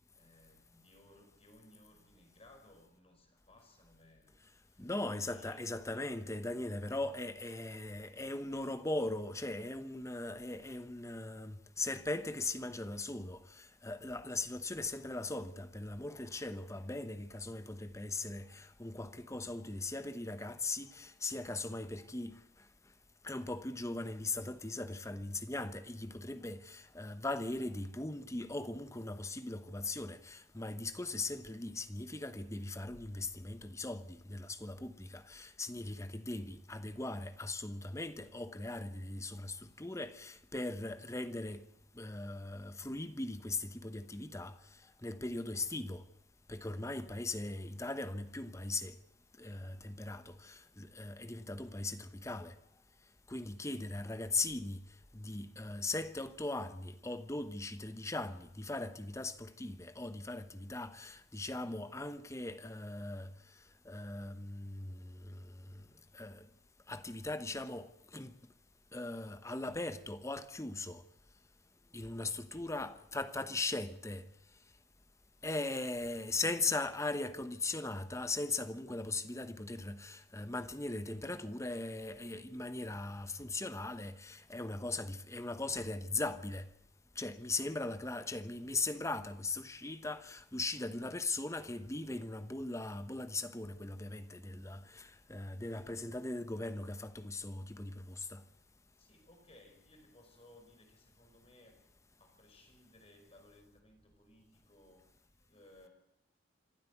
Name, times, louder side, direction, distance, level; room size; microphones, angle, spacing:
voice 1, 0.1-4.9 5.3-5.7 72.3-72.7 99.0-101.8 102.2-105.9, left 1 dB, 35° left, 5.1 m, -62 dB
voice 2, 4.8-22.4 23.2-41.6 41.9-44.6 45.0-46.0 46.5-49.0 49.4-52.6 53.3-54.8 55.1-63.3 63.8-65.8 66.1-66.5 66.9-68.3 68.9-71.0 71.9-74.3 75.4-86.7 87.2-98.4, left 2 dB, 15° left, 1.0 m, -39 dB
26.5 x 12.0 x 9.2 m
head